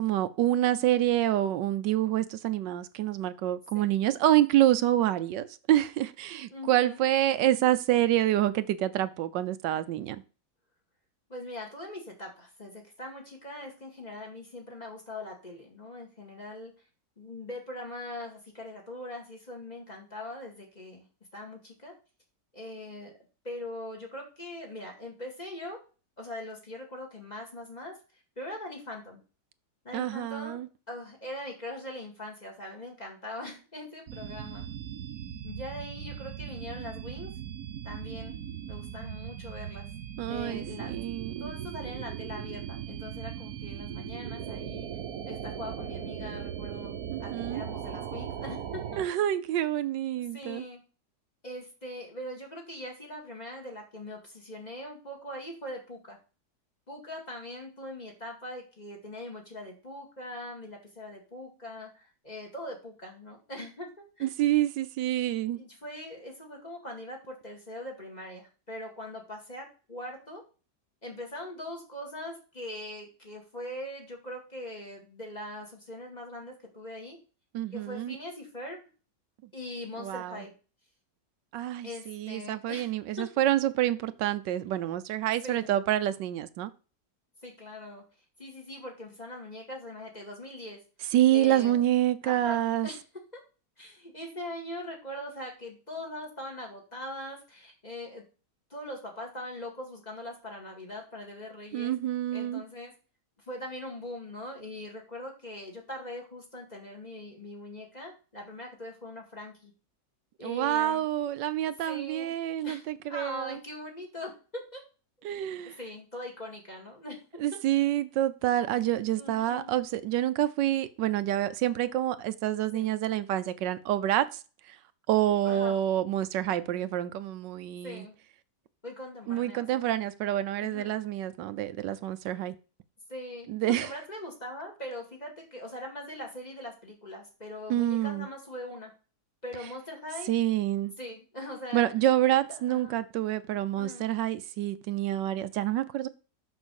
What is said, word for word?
Como una serie o un dibujo de estos animados que nos marcó como Sí. niños o incluso varios. ¿Cuál Ujú. fue esa serie o dibujo que a ti te atrapó cuando estabas niña? Pues mira, tuve mis etapas. Desde que estaba muy chica, es que en general a mí siempre me ha gustado la tele, ¿no? En general, mm, ver programas así, caricaturas y eso me encantaba desde que estaba muy chica. Eh, pero yo creo que, mira, empecé yo, o sea, de los que yo recuerdo que más, más, más, primero Danny Phantom. Danny Phantom, Ajá. ah, era mi crush de la infancia, o sea, a mí me encantaba ese programa. Ya de ahí yo creo que vinieron las Wings, también me gustan mucho verlas. Ay, Eh, las todo esto salía en la tela sí. abierta, entonces era como que en las mañanas ahí, esta, jugaba con mi amiga, recuerdo, a que Ujú. éramos de las Wings. Ay, qué bonito. Sí, este, pero yo creo que ya sí la primera de la que me obsesioné un poco ahí fue de Pucca. Pucca también tuve mi etapa de que tenía mi mochila de Pucca, mi lapicera de Pucca, eh, todo de Pucca, ¿no? Sí, sí, sí. Y fue eso fue como cuando iba por tercero de primaria, pero cuando pasé a cuarto, empezaron dos cosas que que fue, yo creo que de las opciones más grandes que tuve ahí, que fue Ujú. Phineas y Ferb y Monster Guau. High. Ay, sí, esa Este fue bien im esas fueron superimportantes. Bueno, Monster High, sobre Sí. todo para las niñas, ¿no? Sí, claro. Sí, sí, sí, porque empezaron las muñecas, imagínate, dos mil diez. Sí, las Eh ajá. muñecas. Ese año recuerdo, o sea, que todos lados estaban agotadas, eh, todos los papás estaban locos buscándolas para Navidad, para el Día de Reyes. Ujú. Entonces, fue también un boom, ¿no? Y recuerdo que yo tardé justo en tener mi mi muñeca, la primera que tuve fue una Frankie. Em, Guau, la mía sí. también, no te Ay, creo. qué bonito. Sí, toda icónica, ¿no? Sí, total. Ah, yo yo estaba Ujú. obse yo nunca fui bueno, ya veo, siempre hay como estas dos Sí. niñas de la infancia que eran o Bratz Ajá. o Monster High, porque fueron como muy Sí, muy muy contemporáneas. contemporáneas, pero bueno, eres de Ujú. las mías, ¿no? De de las Monster High. Sí, De fíjate, Bratz me gustaba, pero fíjate que, o sea, era más de la serie y de las películas, pero muñecas nada Mm. más tuve una, pero Monster High, Sí. sí, o Bueno, sea, yo Bratz ajá. nunca tuve, pero Monster Ujú. High sí tenía varias. Ya no me acuerdo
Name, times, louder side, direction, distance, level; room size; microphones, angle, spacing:
voice 1, 0.0-10.2 29.9-30.7 40.2-41.5 47.1-47.6 49.0-50.6 64.2-65.6 77.5-78.2 80.0-80.4 81.5-86.7 91.1-92.9 101.7-102.6 110.4-113.6 115.2-115.8 117.4-124.4 124.7-124.8 125.1-128.1 129.3-132.5 133.5-133.9 137.7-138.3 140.3-140.9 141.7-146.1, right 13 dB, 85° right, 1.3 m, -27 dB
voice 2, 6.5-7.0 11.3-16.7 17.2-21.1 21.3-21.9 22.5-23.2 23.4-25.8 26.2-28.0 28.4-29.2 29.8-30.6 30.9-34.6 35.4-37.3 37.8-38.3 38.7-39.9 40.3-40.9 41.4-44.9 45.3-46.9 47.2-48.8 50.1-50.8 51.4-56.2 56.9-63.9 64.2-64.3 65.5-70.4 71.0-77.2 77.7-78.8 79.5-80.5 81.8-82.9 83.2-83.3 85.4-85.7 87.4-88.0 88.4-90.8 91.3-91.8 92.2-93.0 93.3-93.4 93.8-98.2 98.7-101.9 102.3-102.9 103.5-109.7 110.4-111.0 111.6-112.3 112.6-114.8 115.7-117.2 119.1-119.7 122.7-122.9 125.4-125.8 127.8-128.2 128.8-129.9 130.6-131.0 133.1-138.9 139.4-140.3 141.0-141.9 142.7-143.0 143.8-144.1, left 1 dB, 25° left, 2.2 m, -41 dB
sound 1, 34.1-49.1, right 9 dB, 60° right, 1.2 m, -39 dB
6.2 x 6.1 x 6.3 m
omnidirectional pair, 1.9 m